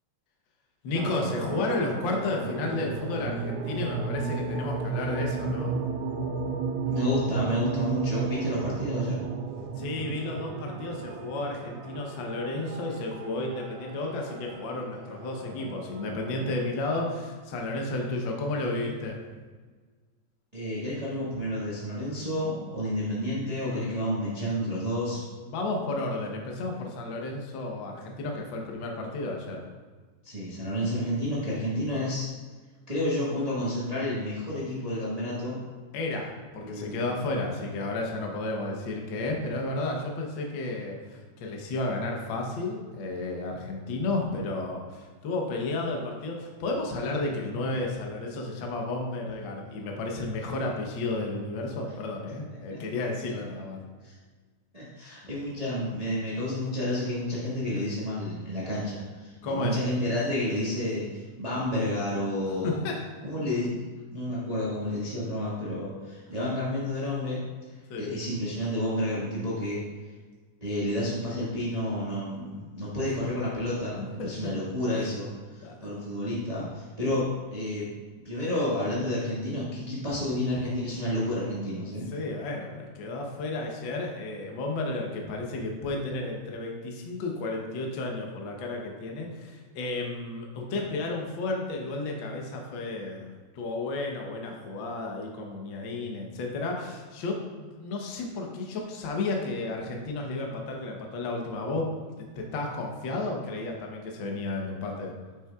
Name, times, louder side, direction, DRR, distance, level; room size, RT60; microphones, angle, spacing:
voice 1, 0.8-5.7 9.8-19.2 25.5-29.6 35.9-53.8 59.4-59.8 62.6-62.9 67.9-68.1 74.0-74.5 74.9-75.0 75.6-75.9 82.1-93.3 93.5-105.1, left 2 dB, 75° left, 0 dB, 1.0 m, -32 dB
sound 1, 0.9-16.5, right 5 dB, 85° right, 2.0 m, -34 dB
voice 2, 6.9-9.2 20.5-25.3 30.2-32.3 32.9-35.6 36.6-37.0 52.7-52.8 54.0-54.2 54.7-62.8 63.2-63.8 64.1-67.4 68.0-69.8 70.6-77.9 78.2-82.1, left 1 dB, 40° right, -8 dB, 0.5 m, -30 dB
9.4 x 5.7 x 2.4 m, 1.4 s
omnidirectional pair, 3.6 m